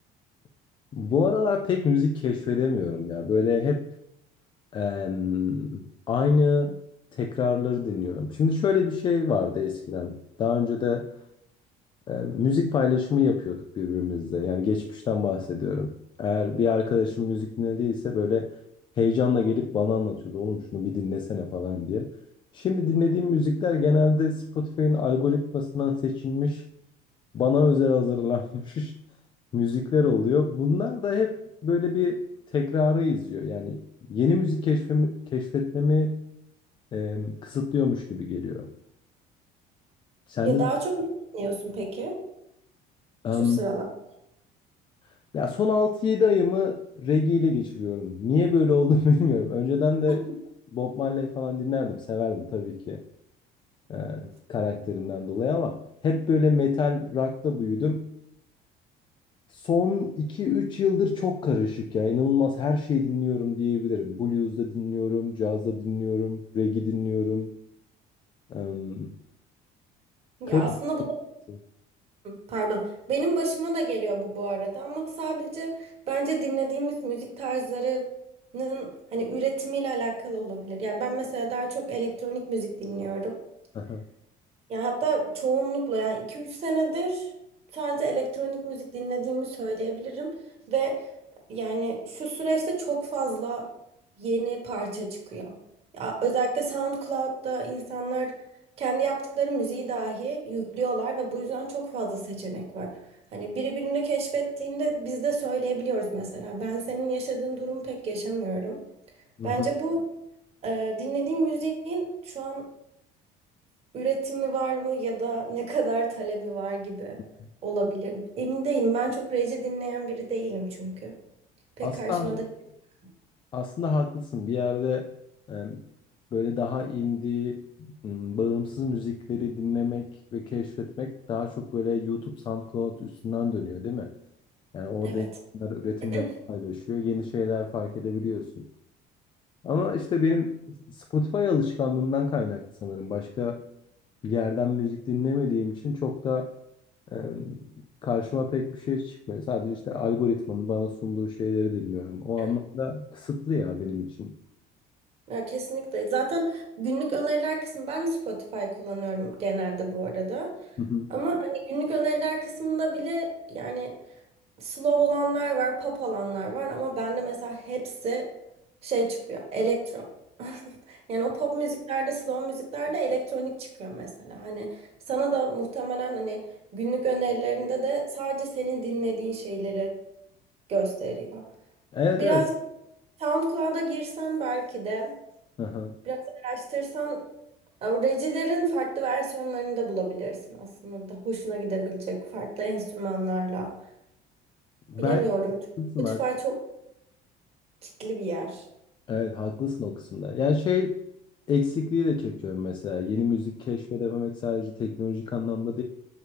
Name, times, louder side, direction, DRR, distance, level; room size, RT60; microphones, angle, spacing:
voice 1, 0.9-3.8 4.7-6.8 7.1-11.1 12.1-18.5 19.0-22.1 22.5-26.6 27.3-28.9 29.5-31.3 31.6-32.3 32.5-33.8 34.1-36.2 36.9-38.7 40.3-40.7 43.2-43.6 45.3-50.2 50.7-53.0 53.9-58.1 59.5-67.5 68.5-69.1 70.5-70.6 83.8-84.0 109.4-109.7 121.8-122.4 123.5-125.1 125.5-125.8 126.3-134.1 134.7-135.3 135.5-136.2 136.5-138.7 139.6-140.6 140.9-143.6 144.2-146.5 147.1-147.6 148.0-154.3 160.8-161.1 181.9-182.4 185.6-185.9 194.9-195.2 195.8-196.2 199.1-201.0 201.5-205.8, left 5 dB, 25° left, 3 dB, 0.3 m, -26 dB
voice 2, 40.4-40.9 41.3-42.1 43.4-43.8 50.2-50.3 70.4-71.1 72.2-78.1 78.5-83.3 84.7-87.3 87.7-90.3 90.7-91.0 91.5-93.6 94.2-95.5 95.9-98.3 98.8-102.9 103.3-108.8 109.4-110.0 110.6-112.6 113.9-117.2 117.6-121.1 121.8-122.4 135.0-135.3 136.1-136.3 152.4-152.5 155.3-160.5 161.1-163.9 164.6-168.2 168.8-170.0 170.4-174.8 175.1-176.4 176.7-179.9 180.7-181.4 182.1-182.5 183.2-185.1 186.0-187.2 187.8-193.7 195.0-195.6 196.0-196.5 198.0-198.6, right 3 dB, 35° right, 0 dB, 1.4 m, -29 dB
6.6 x 4.6 x 3.3 m, 0.80 s
cardioid pair, 165°, 18 cm